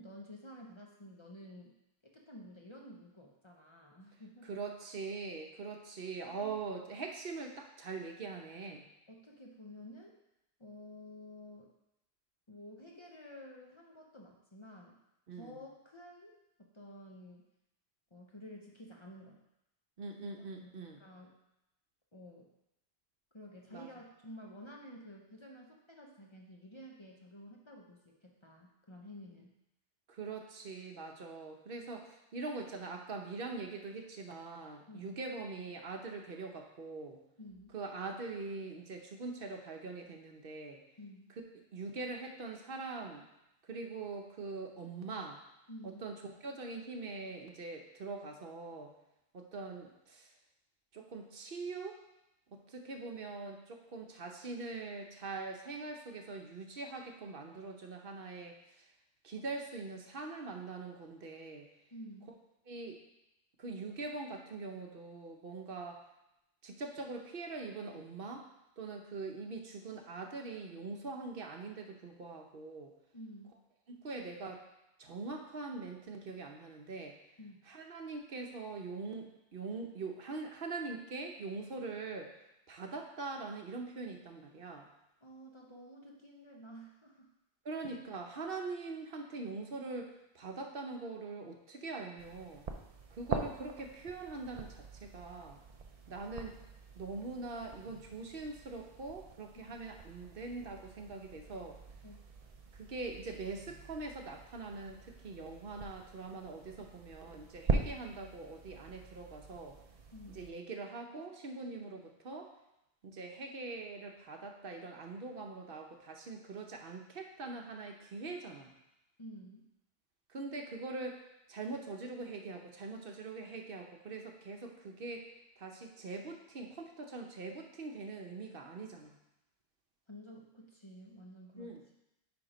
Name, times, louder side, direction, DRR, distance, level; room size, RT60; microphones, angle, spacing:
voice 1, 0.0-1.8 2.1-4.5 6.2-6.6 9.1-10.1 10.6-11.7 12.5-15.0 15.3-16.4 16.7-17.4 18.1-19.4 20.6-21.4 22.1-22.5 23.3-29.5 34.9-35.2 37.4-37.7 41.0-41.3 45.7-46.1 61.9-62.3 73.1-73.6 77.4-77.6 85.2-87.3 87.8-87.9 99.7-99.8 102.0-102.2 110.1-110.4 119.2-119.7 130.1-131.9, equal, 30° left, -1 dB, 0.8 m, -51 dB
voice 2, 4.4-8.8 15.3-15.6 20.0-21.0 23.7-23.9 30.1-37.2 37.7-40.8 41.7-43.2 43.6-45.4 45.8-48.9 49.3-50.3 50.9-52.0 52.5-58.9 59.2-61.7 62.7-63.0 63.6-66.0 66.6-68.5 68.8-72.9 73.9-74.6 75.0-77.2 77.7-82.3 82.7-84.9 87.6-92.6 93.1-95.6 96.1-96.6 97.0-101.8 102.7-109.8 110.3-112.5 113.0-118.7 120.3-121.2 121.5-125.3 125.6-129.2 131.6-131.8, right 3 dB, 60° right, 3 dB, 0.9 m, -43 dB
sound 1, 92.2-110.5, right 4 dB, 45° right, 0.5 m, -43 dB
9.2 x 3.5 x 5.0 m, 0.87 s
omnidirectional pair, 1.1 m